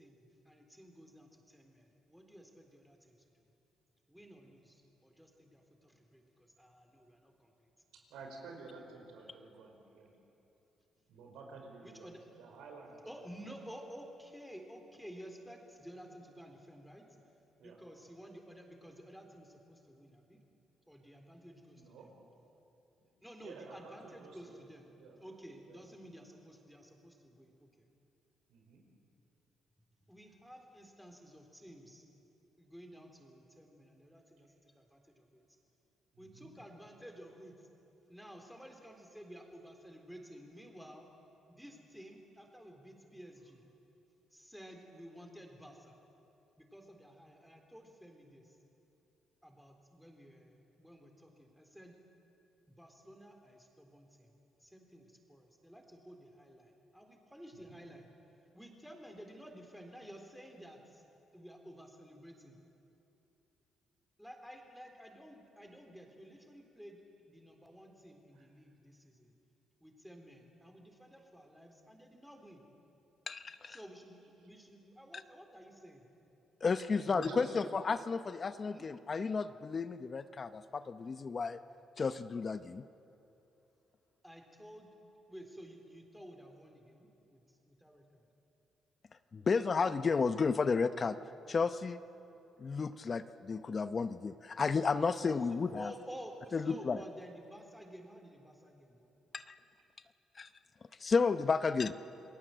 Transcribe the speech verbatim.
and the team goes down to ten men, what do you expect the other team to do? Win or lose, or just take their foot off the brake because ah uh, no, we are not complete? I expect the other team to actually go and win. But back at the which other? The Highland. Oh no! Oh okay, okay. You expect the other team to go and defend, right? Yeah. Because you want the other because the other team is supposed to win, Abi? Or the advantage goes no. to them? No, no. Yeah, the advantage goes to them. Yeah. Okay, yeah. Doesn't mean they are supposed they are supposed to win. Okay. Mm-hmm. We have instances of teams going down to ten men and the other team doesn't take advantage of it. We took advantage of it. Now somebody's come to say we are over celebrating. Meanwhile, this team, after we beat P S G, said we wanted Barca because of their high. And I told Femi this about when we were when we were talking. I said Barcelona are a stubborn team. Same thing with Spurs. They like to hold the high line. And we punish the high line. With ten men, they did not defend. Now you're saying that we are over celebrating. Like I like I don't I don't get. We literally played the number one team in the league this season with ten men, and we defended for our lives, and they did not win. So we should we should. What, what are you saying? Excuse me. The question for Arsenal for the Arsenal game: are you not blaming the red card as part of the reason why Chelsea drew that game? I told. Wait. So you, you thought we would have won the game with without red card? Based on how the game was going for the red card, Chelsea looked like they could have won the game. I, I'm not saying we would have. Oh, oh, I think so, looked like. But then the Barca game, how did the Barca game go? Same with the Barca game.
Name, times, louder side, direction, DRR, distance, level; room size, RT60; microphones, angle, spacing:
voice 1, 0.0-3.4 4.1-7.5 11.8-12.2 13.1-17.0 17.6-20.4 20.9-21.8 23.2-24.9 25.2-27.9 30.1-32.1 32.6-35.4 36.2-37.5 38.1-41.1 41.5-43.6 44.3-46.0 46.6-48.6 49.4-52.0 52.7-54.3 54.6-58.1 58.5-61.0 61.3-62.6 64.2-67.0 67.3-69.3 69.8-72.6 73.7-76.1 78.7-78.9 84.2-88.2 95.8-99.1, equal, ahead, 2 dB, 3.9 m, -53 dB
voice 2, 8.1-10.2 11.1-13.6 17.6-17.8 21.7-22.1 23.0-23.1 23.4-24.7 24.9-25.2 25.7-25.8 28.5-28.8 36.1-36.5 57.5-57.8 68.3-68.4 73.7-73.8 74.4-74.5 76.7-77.6 77.9-78.0, right 3 dB, 85° right, 2 dB, 4.9 m, -51 dB
voice 3, 73.3-73.8 76.6-81.6 82.0-82.8 89.3-91.2 91.5-92.0 92.6-95.9 96.5-97.0 99.3-99.6 100.4-100.5 101.0-101.9, left 5 dB, 40° left, 12 dB, 0.8 m, -32 dB
29.0 x 19.5 x 8.0 m, 3.0 s
cardioid pair, 90°, 0 cm